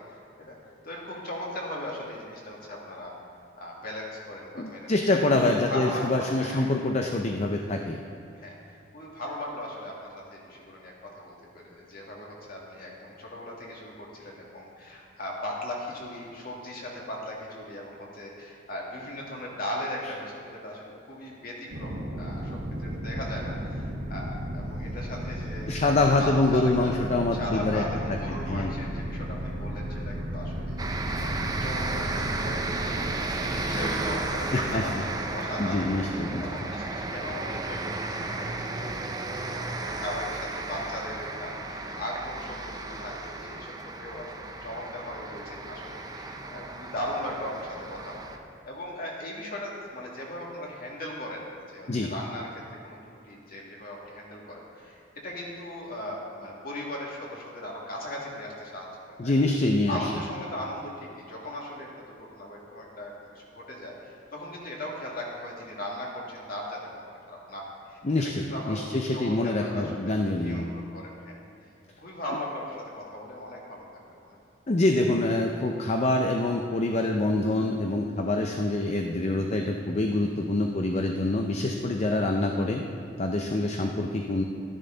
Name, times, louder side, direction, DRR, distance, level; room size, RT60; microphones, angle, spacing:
voice 1, 0.1-3.1 3.6-4.9 5.4-6.7 8.3-27.0 27.3-39.0 39.3-44.3 44.6-48.3 48.6-51.4 51.7-52.5 52.8-53.0 53.2-59.3 59.9-71.3 72.0-74.4, left 1 dB, 50° left, -3 dB, 2.1 m, -38 dB
voice 2, 4.6-8.0 25.7-27.8 28.1-28.2 28.5-28.7 34.5-34.8 35.6-36.5 51.9-52.1 59.2-60.0 68.0-70.7 74.7-82.8 83.2-84.4, left 2 dB, 35° left, 3 dB, 0.6 m, -25 dB
sound 1, 21.7-35.3, equal, 60° right, 1.6 m, -35 dB
sound 2, 30.8-48.4, right 2 dB, 20° right, 0.6 m, -34 dB
12.5 x 10.0 x 3.9 m, 2.6 s
head